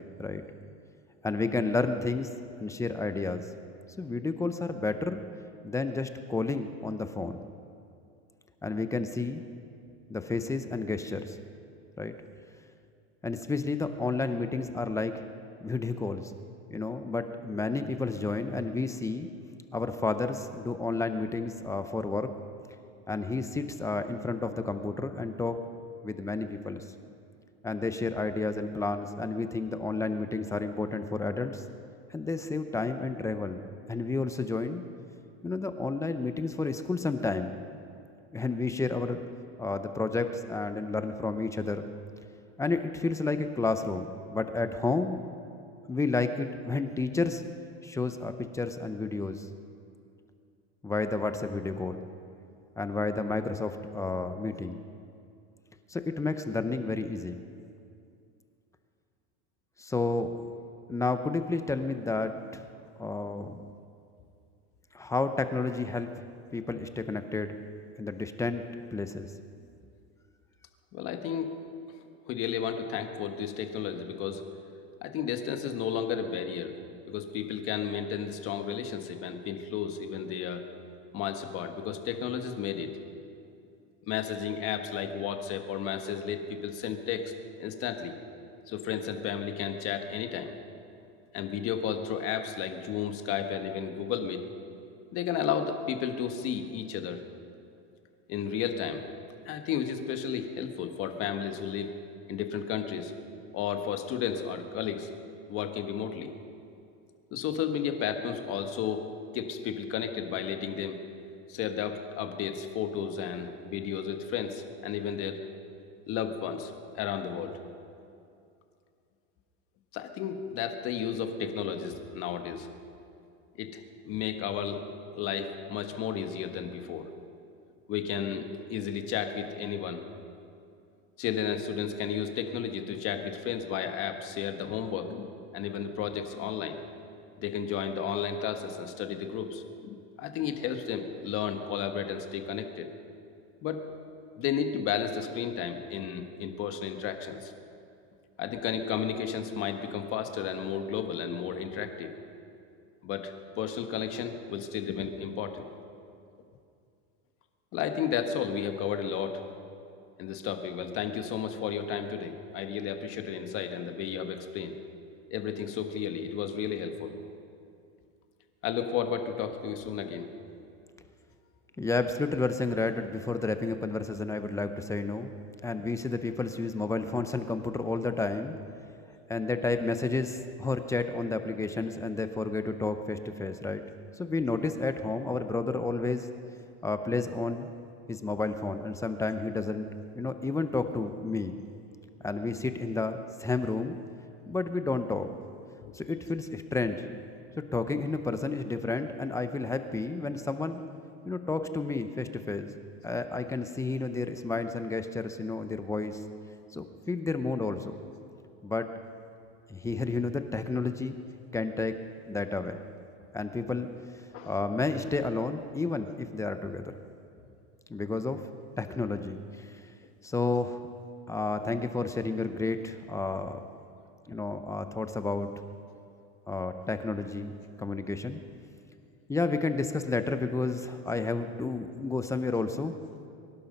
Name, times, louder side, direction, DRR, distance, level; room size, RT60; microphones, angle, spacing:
voice 1, 1.2-2.3 2.6-3.5 4.0-5.2 5.6-7.4 8.6-9.4 10.1-11.4 12.0-12.1 13.2-15.2 15.6-16.3 16.7-19.3 19.7-22.3 23.1-25.6 26.0-26.8 27.6-31.6 32.1-33.6 33.9-34.8 35.4-37.6 38.3-39.2 39.6-41.9 42.6-45.2 45.9-47.4 47.8-49.5 50.8-52.1 52.8-54.8 55.9-57.4 59.8-60.3 60.9-62.6 63.0-63.6 64.9-66.2 66.5-67.6 68.0-69.3 171.8-175.3 175.6-178.6 179.3-183.8 184.2-186.3 186.8-187.7 188.1-189.9 190.1-191.6 192.2-193.9 194.5-195.3 195.9-197.1 197.7-200.8 201.3-202.7 203.0-206.2 206.7-208.0 208.6-208.9 209.7-211.2 211.5-212.0 212.3-212.8 213.3-213.9 214.5-216.9 217.9-218.4 218.8-219.8 220.2-220.8 221.3-223.6 224.3-225.5 226.5-227.5 227.8-228.4 229.3-232.9, left 3 dB, 10° left, 9 dB, 0.6 m, -31 dB
voice 2, 70.9-71.5 72.3-74.4 75.0-76.8 77.1-80.6 81.1-82.9 84.1-87.3 87.6-88.2 88.7-90.5 91.3-94.5 95.1-97.2 98.3-99.0 99.4-101.9 102.3-103.1 103.5-105.1 105.5-106.3 107.3-109.1 109.3-111.0 111.5-115.4 116.1-117.6 119.9-122.7 123.5-124.8 125.1-127.1 127.9-130.0 131.2-135.3 135.5-136.8 137.4-142.9 143.6-143.9 144.4-147.5 148.4-152.1 153.0-155.7 157.7-159.4 160.2-164.8 165.3-167.2 168.6-170.3 195.8-195.9 214.3-214.5, left 8 dB, 40° left, 6 dB, 1.5 m, -33 dB
23.5 x 11.5 x 5.3 m, 2.4 s
supercardioid pair, 140°, 33 cm